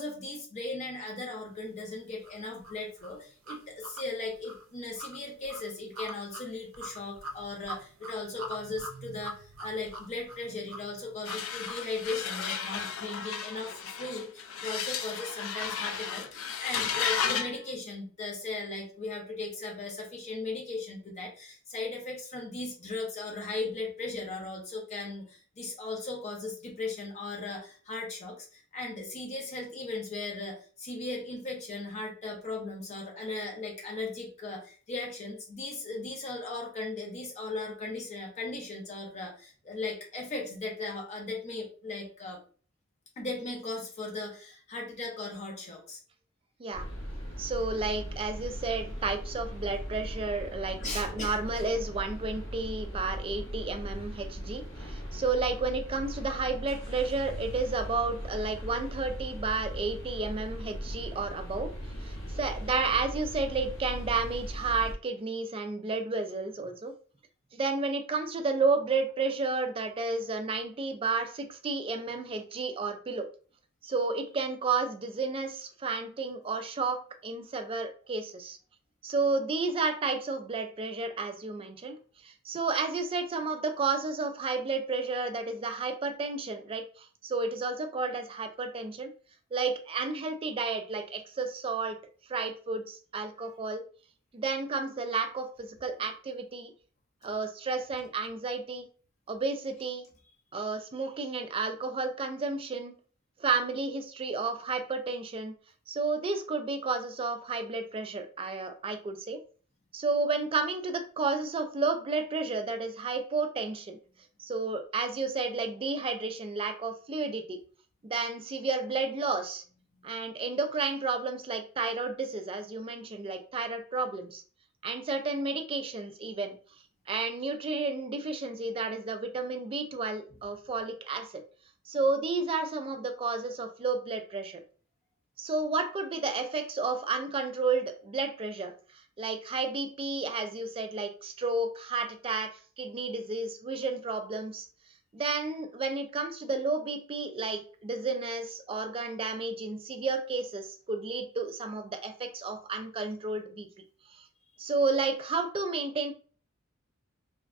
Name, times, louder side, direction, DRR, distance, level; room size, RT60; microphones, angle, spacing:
voice 1, 0.0-42.4 43.2-46.0 50.8-51.4, left 3 dB, 35° left, 0 dB, 0.6 m, -37 dB
sound 1, 2.2-12.3, right 1 dB, 85° right, 0.5 m, -44 dB
sound 2, 11.2-17.6, left 7 dB, 90° left, 0.4 m, -33 dB
sound 3, 46.7-65.0, equal, 70° left, 0.8 m, -39 dB
voice 2, 47.4-61.7 62.0-66.9 67.6-73.3 73.8-78.6 79.0-82.0 82.2-89.1 89.5-92.0 92.3-93.8 94.3-96.7 97.2-98.9 99.3-100.1 100.5-102.9 103.4-105.5 105.9-109.4 109.9-114.0 114.4-117.6 118.0-119.6 120.0-124.4 124.8-126.5 127.1-131.4 131.9-134.6 135.4-138.7 139.2-144.7 145.1-153.7 154.6-156.1, right 3 dB, 25° right, 8 dB, 0.3 m, -32 dB
3.3 x 2.1 x 2.4 m, 0.40 s
head